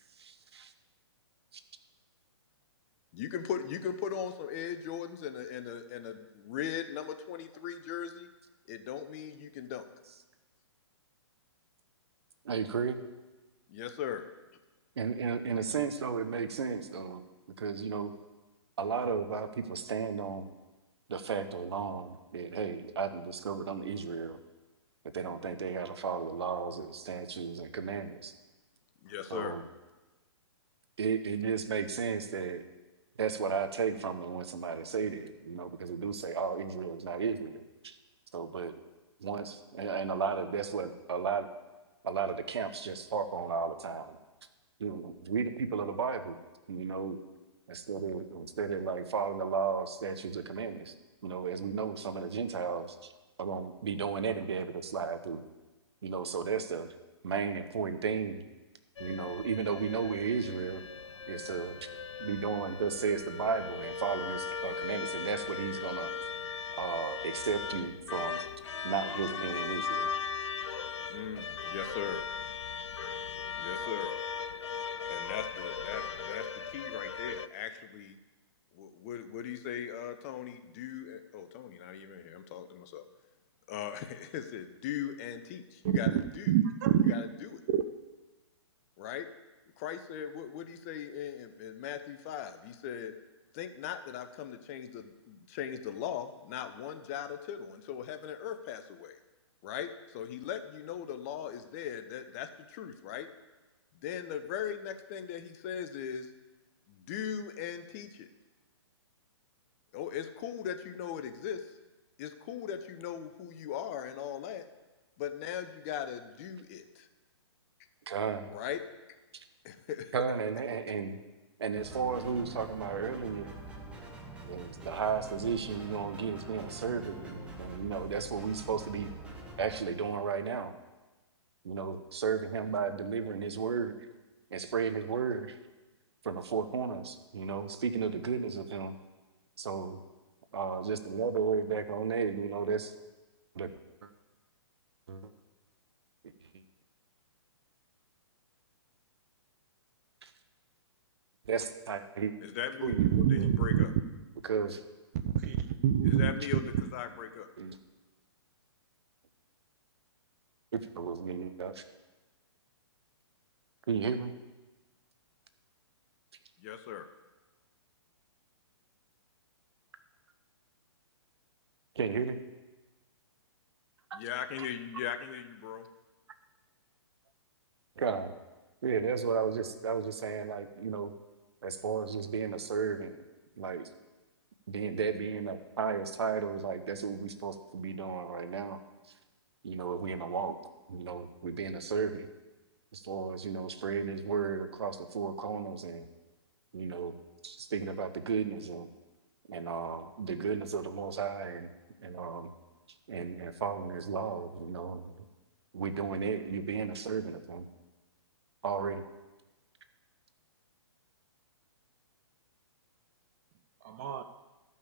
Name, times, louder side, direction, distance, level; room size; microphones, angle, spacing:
voice 1, 0.2-0.7 1.5-1.6 12.4-13.0 15.0-17.2 17.6-18.1 18.8-20.5 21.1-24.4 25.1-28.3 29.3-29.6 31.0-32.6 33.2-38.0 38.3-38.8 39.2-41.5 42.0-44.2 44.8-46.4 46.7-47.2 47.7-50.9 51.2-53.1 53.4-55.5 56.0-56.9 57.2-58.4 59.0-60.8 61.3-61.8 62.2-66.1 66.8-68.5 68.8-70.1 118.1-118.5 120.1-121.2 121.6-123.5 124.4-129.1 129.6-130.7 131.6-133.9 134.5-135.6 136.2-138.9 139.6-140.0 140.5-142.9 143.5-143.7 144.0-144.1 145.1-145.3 150.2-150.3 151.5-152.4 152.8-153.1 154.4-154.8 157.6-157.8 160.7-161.8 163.9-164.3 171.9-172.4 174.1-174.2 174.6-174.7 178.0-178.3 178.8-181.1 181.6-183.2 183.6-183.9 184.7-188.8 189.6-190.6 190.9-192.3 192.9-196.1 196.7-198.9 199.5-201.7 202.0-202.5 203.1-205.1 205.7-207.7 208.6-209.0, right 6 dB, 65° right, 0.8 m, -34 dB
voice 2, 3.1-8.3 8.7-9.8 13.7-14.2 29.0-29.6 71.1-72.2 73.6-74.1 75.1-78.2 78.7-83.0 83.7-86.6 87.0-87.6 89.0-89.3 89.8-93.1 93.5-99.2 99.6-103.3 103.9-106.3 106.9-108.3 109.9-111.7 112.2-114.7 115.2-117.1 118.5-118.8 119.6-120.1 152.4-153.9 156.0-157.5 166.6-167.1 174.1-175.9, left 9 dB, 30° left, 0.6 m, -39 dB
sound 1, 59.0-77.5, left 6 dB, 80° left, 0.4 m, -38 dB
voice 3, 86.5-87.1 87.7-87.8 153.0-153.8 155.2-155.6 155.8-156.3 213.8-214.2, right 10 dB, 35° right, 0.5 m, -26 dB
sound 2, 121.7-129.8, right 1 dB, 10° right, 1.3 m, -46 dB
13.0 x 5.5 x 5.0 m
figure-of-eight pair, 125°, 15 cm